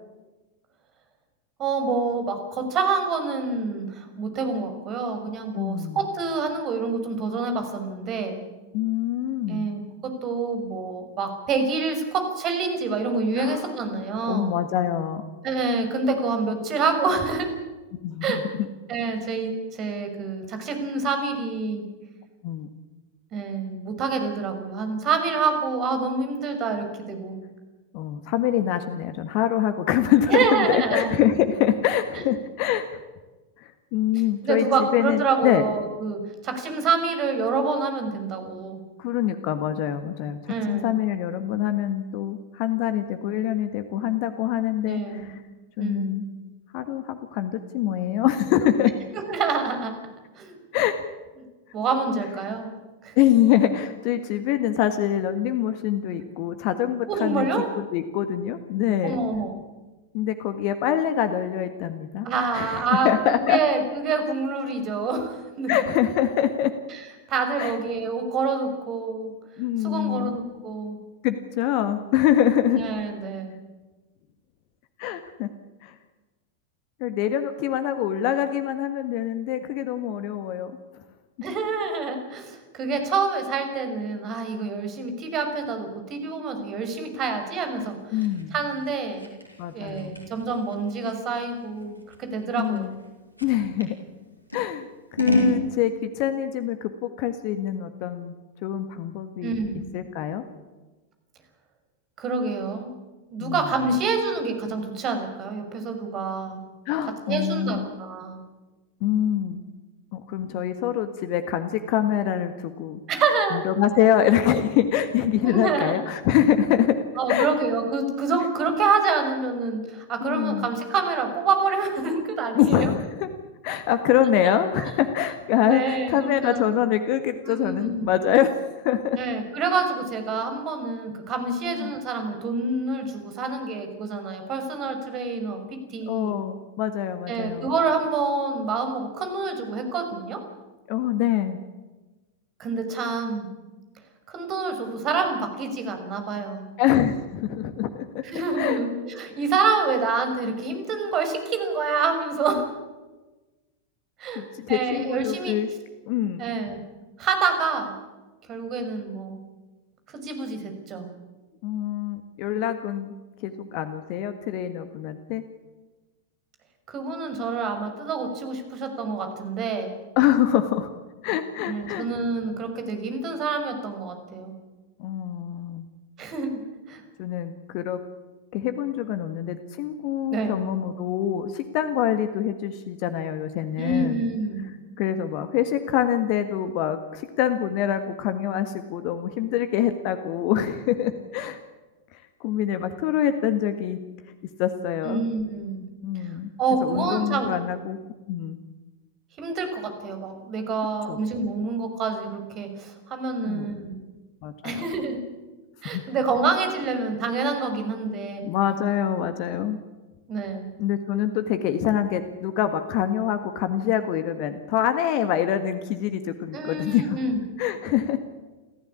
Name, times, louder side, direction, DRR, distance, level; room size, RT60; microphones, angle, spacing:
voice 1, 1.6-8.4 9.5-14.5 15.4-17.5 18.2-18.4 18.9-21.8 23.3-27.4 30.3-31.1 32.2-32.3 34.4-38.8 40.5-41.0 44.9-45.3 45.8-46.1 49.3-49.9 50.4-50.6 51.7-52.7 53.0-53.1 57.1-57.6 59.0-59.6 62.2-65.8 66.9-67.0 67.3-69.3 69.8-71.0 72.7-73.6 81.4-88.2 88.5-89.3 89.7-92.9 99.4-99.9 102.2-102.9 103.3-106.6 107.3-108.4 110.5-110.7 113.1-113.6 115.4-116.0 117.2-122.9 124.8-124.9 125.7-126.6 127.4-128.1 129.2-135.6 135.9-136.4 137.3-140.4 142.6-143.5 144.3-146.7 148.2-152.6 154.2-154.4 154.7-155.6 156.4-156.8 157.2-157.9 158.5-159.4 160.1-161.1 166.9-169.9 171.7-174.6 176.2-176.5 176.9-177.0 180.3-180.7 183.8-184.7 195.0-195.8 196.6-197.7 199.4-204.0 204.6-205.2 205.8-208.4 210.3-210.7 216.5-217.4, right 4 dB, 30° right, 6 dB, 5.8 m, -27 dB
voice 2, 5.5-6.0 8.7-9.7 13.4-15.2 18.0-18.7 22.4-22.7 27.9-33.0 33.6-35.6 39.0-45.4 45.8-46.2 46.7-48.9 50.7-50.9 53.1-57.5 57.7-59.2 60.1-62.3 62.5-63.6 65.7-66.7 67.6-67.8 69.6-70.3 71.2-72.8 75.0-75.5 75.8-75.9 77.0-80.7 88.1-88.5 89.6-90.2 92.6-93.0 93.4-94.0 94.5-98.3 98.6-99.5 99.9-100.4 103.4-103.6 106.8-107.9 109.0-109.6 110.1-113.0 113.5-117.0 117.3-117.5 120.2-120.7 122.5-123.3 123.6-128.5 128.8-129.2 131.7-131.9 136.1-137.7 140.9-141.6 146.8-148.2 148.6-148.8 154.3-155.7 156.1-156.4 161.6-163.1 163.4-165.4 170.1-170.9 171.2-172.1 175.0-175.8 177.2-178.0 178.5-184.2 185.0-191.6 192.1-194.0 194.6-195.2 196.0-196.5 196.8-198.0 198.3-198.6 201.1-201.2 203.4-203.7 204.4-204.9 205.9-206.0 208.4-209.8 210.8-217.2 217.6-218.2, left 11 dB, 45° left, 9 dB, 1.7 m, -25 dB
Scissors, 87.8-94.0 94.5-95.6, equal, 85° left, 3.8 m, -29 dB
28.5 x 14.5 x 8.6 m, 1.2 s
figure-of-eight pair, 90°, 0 cm